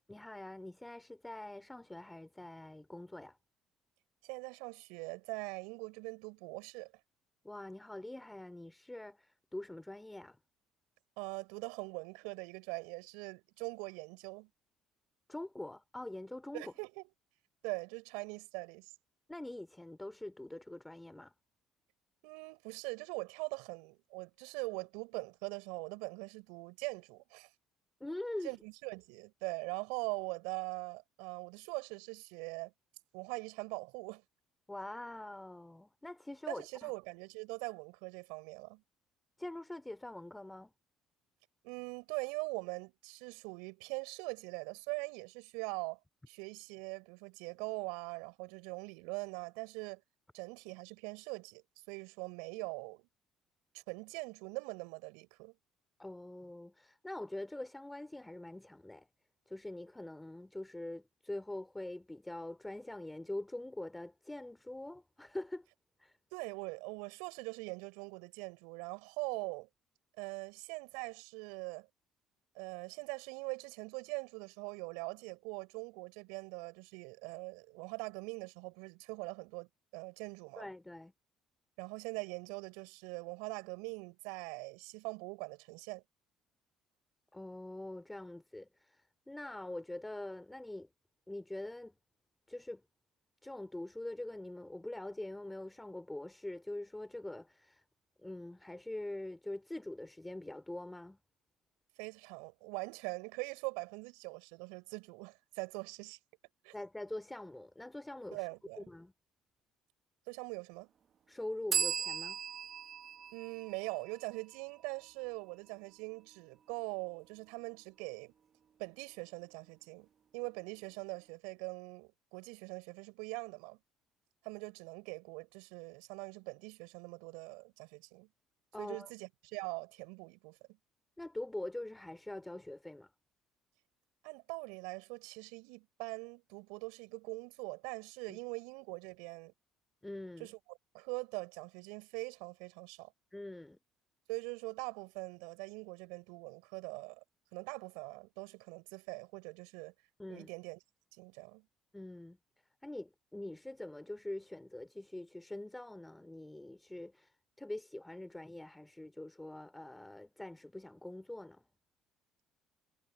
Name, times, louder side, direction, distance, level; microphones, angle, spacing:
voice 1, 0.1-3.4 7.4-10.4 15.3-16.7 19.3-21.3 28.0-28.6 34.7-36.9 39.4-40.7 56.0-59.1 59.5-65.7 66.0-66.1 80.6-81.1 87.3-90.9 91.3-91.9 92.5-92.8 93.4-97.8 98.2-101.2 106.7-108.5 108.8-109.1 111.3-112.4 128.7-129.1 131.2-133.1 138.3-138.4 140.0-140.5 143.3-143.8 150.2-150.5 151.9-152.4 152.8-157.3 157.6-161.6, left 1 dB, 10° left, 3.7 m, -44 dB
voice 2, 4.2-6.9 11.2-14.5 16.5-17.1 17.6-18.9 22.2-27.5 28.4-32.7 33.1-34.2 36.5-38.8 41.6-46.0 46.3-50.0 50.3-53.0 53.7-55.5 66.3-69.7 70.2-71.9 72.5-80.7 81.8-86.0 102.0-106.2 106.6-106.7 108.3-108.9 110.3-110.9 113.3-118.3 118.8-120.1 120.3-123.8 124.4-128.3 128.8-130.6 134.2-139.5 140.4-140.6 140.9-143.1 144.3-147.2 147.5-149.9 150.3-150.8 151.2-151.7, right 32 dB, 80° right, 6.1 m, -42 dB
sound 1, 111.7-115.3, right 7 dB, 50° right, 1.4 m, -38 dB
hypercardioid pair, 60°, 0 cm